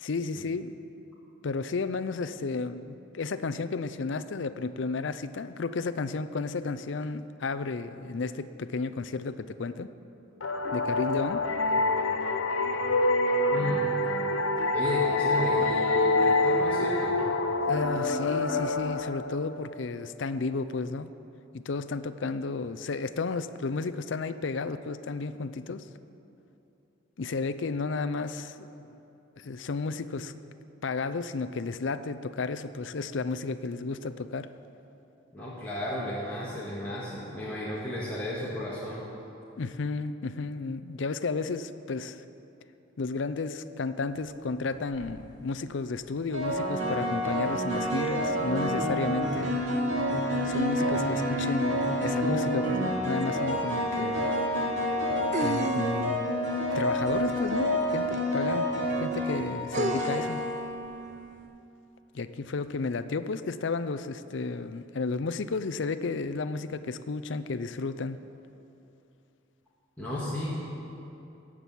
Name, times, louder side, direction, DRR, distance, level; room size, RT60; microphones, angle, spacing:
voice 1, 0.0-0.8 1.4-9.9 10.7-11.5 17.6-21.1 21.5-25.9 27.2-28.7 29.4-30.3 30.8-34.5 39.6-42.2 43.0-49.6 50.4-54.3 55.4-56.3 56.7-58.7 59.0-60.4 62.1-68.2, left 4 dB, 65° left, 11 dB, 0.5 m, -32 dB
sound 1, 10.4-19.8, left 2 dB, 85° left, 0.9 m, -26 dB
voice 2, 13.5-13.9 14.7-17.2 35.3-39.0 70.0-70.6, left 1 dB, 10° left, -9 dB, 1.8 m, -33 dB
sound 2, 44.7-45.1 46.3-61.2, equal, 70° right, 2.5 m, -28 dB
sound 3, 53.2-53.3 55.3-56.3 58.1-58.2 59.7-60.5, right 3 dB, 35° right, 0.4 m, -32 dB
15.0 x 6.1 x 8.4 m, 2.8 s
head